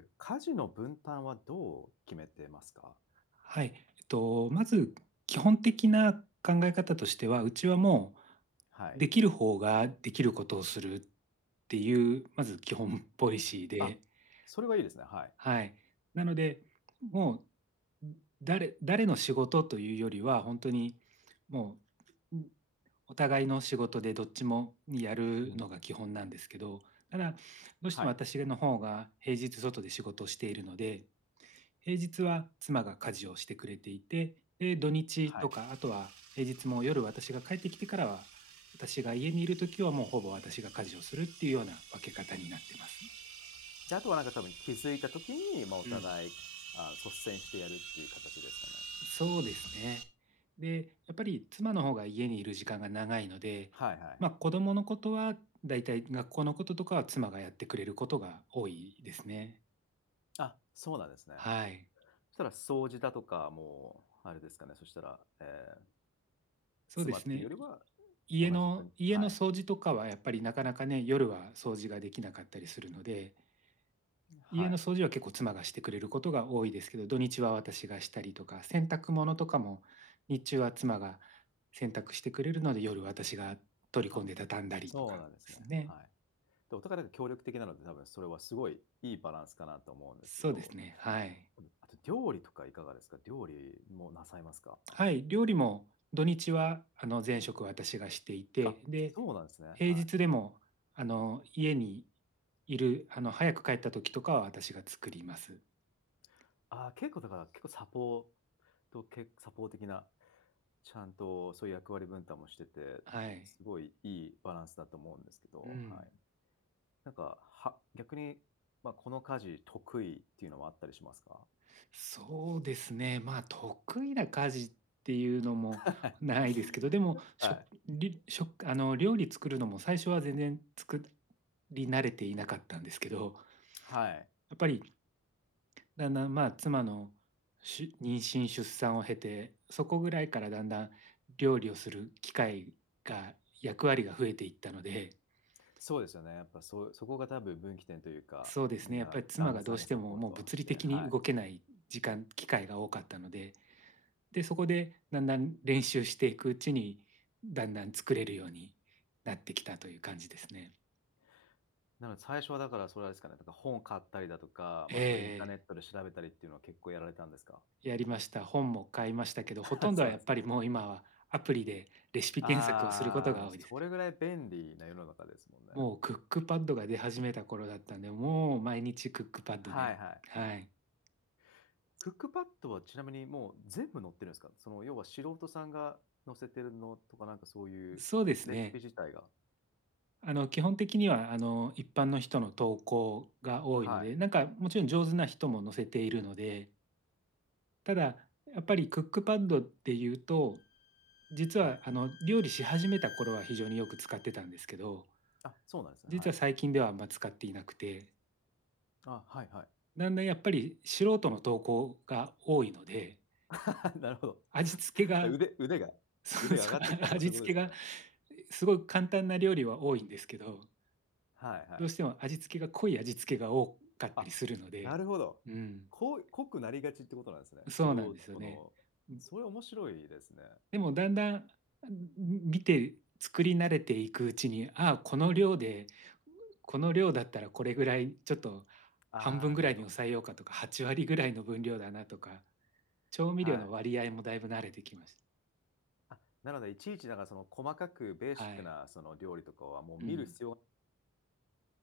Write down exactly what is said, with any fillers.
家事の分担はどう決めてますか？はい。えっと、まず基本的な考え方としては、うちはもう、はい。できる方ができることをするっていう、まず基本ポリシーあ、で、それはいいですね。はい。はい。なので、もう、誰誰の仕事というよりは、本当にもう、ん、お互いの仕事でどっちもやるのが基本なんですけど、ただ、どうしてもはい。私の方が平日外で仕事をしているので、平日は妻が家事をしてくれていて、で、土日はい。とか、あとは平日も夜私が帰ってきてからは、私が家にいる時はもうほぼ私が家事をするっていうような分け方になってます。じゃあ、あとはなんか多分気づいた時に、まあ、おうん、互い、あ、率先してやるっていう形ですかね。そうですね。で、やっぱり妻の方が家にいる時間が長いので、はいはい。まあ、子供のことはだいたい学校のこととかは妻がやってくれることが多いですね。あ、そうなんですね。はい。そしたら掃除だとかも、あれですかね、そしたら、ええ、妻っていうよそうですね。りは、家同じくの家のはい。掃除とかはやっぱりなかなかね、夜は掃除ができなかったりするので、家のはい。掃除は結構妻がしてくれることが多いですけど、土日は私がしたりとか、洗濯物とかも日中は妻が洗濯してくれるので、夜私が取り込んあ、で畳んだりとかそうなんですね。ですね。はい。で、お互いなんか協力的なので、多分それはすごいいいバランスかなと思うんですけど、そうですね、はい。うん、あと料理とかいかがですか？料理もなさいますか？はい、料理も土日はあの前職私がしていあ、て、で、そうなんですね。平はい。日でもあの家にいるあの早く帰った時とかは私が作ります。ああ、結構だから、結構サポートけサポー的な、ちゃんとそういう役割分担もしてて、はい。すごいいいバランスだと思うんですけど、はうん。い。なんか、は逆に、ま、この家事得意っていうのはあったりしますか？そうですね。まあ、得意な家事っていうのもないですけど、でも、しょはい。りしょあの、料理作るのも最初は全然作り慣れていなかったんですけど、はい。やっぱりだんだん、まあ、妻のし妊娠出産を経て、そこぐらいからだんだん料理をする機会が役割が増えていったので、そうですよね。やっぱそうそこが多分分岐点というか、そうですね、やっぱりな妻がどう旦那さんにしてももうサポートして物理的にはい。動けない時間機会が多かったので、で、そこでだんだん練習していくうちに、だんだん作れるようになってきたという感じですね。なので最初はだからそれあれですかね、なんか本買ったりだとか、ま、そういうインターネええ、ットで調べたりっていうのは結構やられたんですか？やりました。本も買いましたけど、ほとんどはやっぱりそうなんですね。もう今はアプリでレシピ検索をすることああ、が多いです。それぐらい便利な世の中ですもんね。もうクックパッドが出始めた頃だったんで、もう毎日クックパッドで、はいはい。はい。クックパッドはちなみにもう全部載ってるんですか？その要は素人さんが載せてるのとか、なんかそういうそうですレシピね。自体があの、基本的にはあの、一般の人の投稿が多いのはい。で、なんかもちろん上手な人も載せているので、ただ、やっぱりクックパッドっていうと、実はあの、料理し始めた頃は非常によく使ってたんですけど、あ、そうなんですね。はい。実は最近ではあんま使っていなくて、あ、はいはい。だんだんやっぱり素人の投稿が多いので、なるほど。味付けが 腕腕が腕が上そうそう、がってきたとかそういうことですか？味付けがすごい簡単な料理は多いんですけど、はいはい。どうしても味付けが濃い味付けが多かったりあ、するので、なるほど。うん、こう濃くなりがちってことなんですね。素そうなんですよね。人のそれ面白いですね。でもだんだん、見て作り慣れていくうちに、ああ、この量で、この量だったらこれぐらいちょっと半分ああ、ぐらいになるほど。抑えようかとか、はち割ぐらいの分量だなとか、調味料のはい。割合もだいぶ慣れてきました。あ、なのでいちいちだからその細かくベーシックはい。なその料理とかはもううん。見る必要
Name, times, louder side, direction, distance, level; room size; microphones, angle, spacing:
voice 1, 0.0-2.9 8.7-9.0 13.8-13.9 14.5-15.3 25.4-25.6 27.9-28.1 35.3-35.5 43.9-46.3 46.7-48.8 53.7-54.2 60.4-61.5 62.4-65.8 67.0-68.1 68.4-69.3 74.3-74.8 84.9-86.1 86.7-90.2 90.5-90.7 91.6-94.8 99.2-100.0 106.7-108.2 108.9-110.3 110.9-113.0 113.6-116.1 117.2-118.3 118.8-121.4 125.7-126.1 126.4-126.9 127.4-127.6 133.8-134.2 145.8-148.5 148.8-151.1 161.3-161.5 162.0-167.6 169.6-170.2 172.4-175.8 179.6-180.2 181.4-181.6 182.0-186.0 186.3-188.0 188.5-188.6 188.8-189.3 193.8-194.1 201.6-201.7 205.4-206.3 209.0-209.7 213.5-214.3 214.6-216.0 216.4-217.7 221.4-221.8 224.2-224.3 224.8-225.4 225.9-228.7 229.2-230.6 239.1-239.7 243.4-243.7 246.4-250.5, left 7 dB, 80° left, 0.4 m, -41 dB
voice 2, 4.1-4.9 5.3-6.2 6.4-8.3 8.9-11.0 11.7-13.9 15.4-15.7 16.1-16.6 17.0-17.4 18.0-20.9 21.5-21.8 22.3-22.5 23.2-26.8 27.1-31.0 31.4-31.6 31.9-34.3 34.6-36.1 36.4-38.2 38.8-43.0 45.9-46.0 49.0-50.0 50.6-50.8 51.2-53.7 54.2-55.4 55.6-59.5 61.4-61.8 67.0-67.5 68.3-73.3 74.5-81.4 81.7-83.6 83.9-85.2 85.6-85.9 90.3-91.4 94.9-95.8 96.1-99.1 99.8-100.5 101.0-102.0 102.7-105.6 113.1-113.4 115.6-116.0 121.7-124.7 125.1-125.8 126.2-127.5 127.9-130.6 130.9-131.1 131.7-133.5 133.7-134.0 134.6-134.8 136.0-137.1 137.6-141.1 141.4-142.7 143.1-143.3 143.6-145.1 148.4-151.6 151.9-153.5 153.8-153.9 154.3-156.9 157.4-158.7 159.3-159.4 159.7-160.7 164.9-165.5 167.8-171.0 171.3-171.8 172.1-173.6 175.7-179.9 180.3-180.7 187.9-188.7 190.2-196.6 197.9-198.1 198.5-200.6 201.3-205.0 206.1-208.1 210.0-213.1 214.5-215.3 216.3-220.7 221.8-224.9 225.5-225.8 227.7-228.5 229.1-229.2 230.7-231.5 231.8-232.9 233.2-238.9 239.2-242.4 243.1-245.0 248.4-248.6 250.0-250.3, right 3 dB, 35° right, 0.4 m, -34 dB
sound 1, 35.5-50.0, right 6 dB, 75° right, 0.9 m, -48 dB
Bowed string instrument, 200.6-204.4, left 12 dB, 40° left, 4.2 m, -49 dB
10.5 x 6.9 x 3.1 m
head